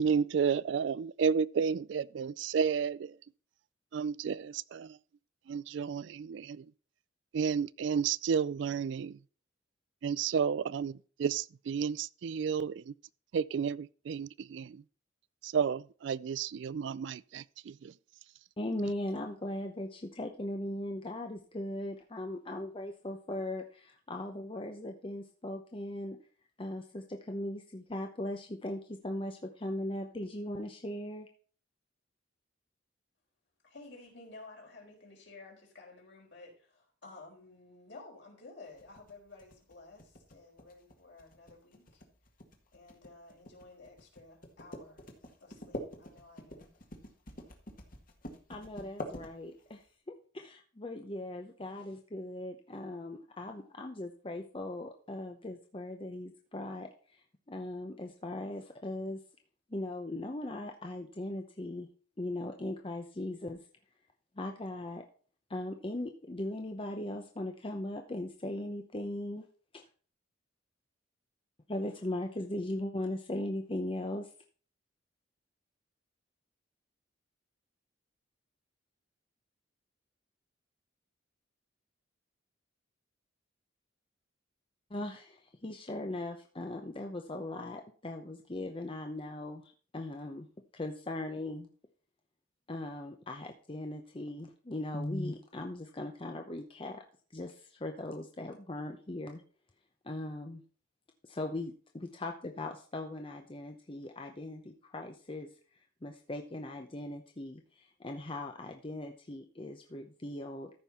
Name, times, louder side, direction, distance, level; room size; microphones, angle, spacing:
voice 1, 0.0-3.1 3.9-5.0 5.5-6.6 7.3-9.2 10.0-12.9 13.3-14.8 15.4-17.9, right 6 dB, 65° right, 0.3 m, -32 dB
voice 2, 18.6-26.2 26.6-31.3 48.5-59.2 59.7-61.9 62.2-63.6 64.4-65.0 65.5-69.4 69.7-69.8 71.7-74.3 84.9-90.5 90.7-91.7 92.7-97.0 97.3-99.4 100.0-100.6 101.2-105.5 106.0-110.7, left 1 dB, 25° left, 0.8 m, -39 dB
voice 3, 33.6-42.0 42.7-45.0 45.4-46.7, left 3 dB, 60° left, 4.3 m, -53 dB
sound 1, 38.8-49.8, left 1 dB, 45° left, 1.8 m, -46 dB
14.0 x 5.5 x 4.2 m
head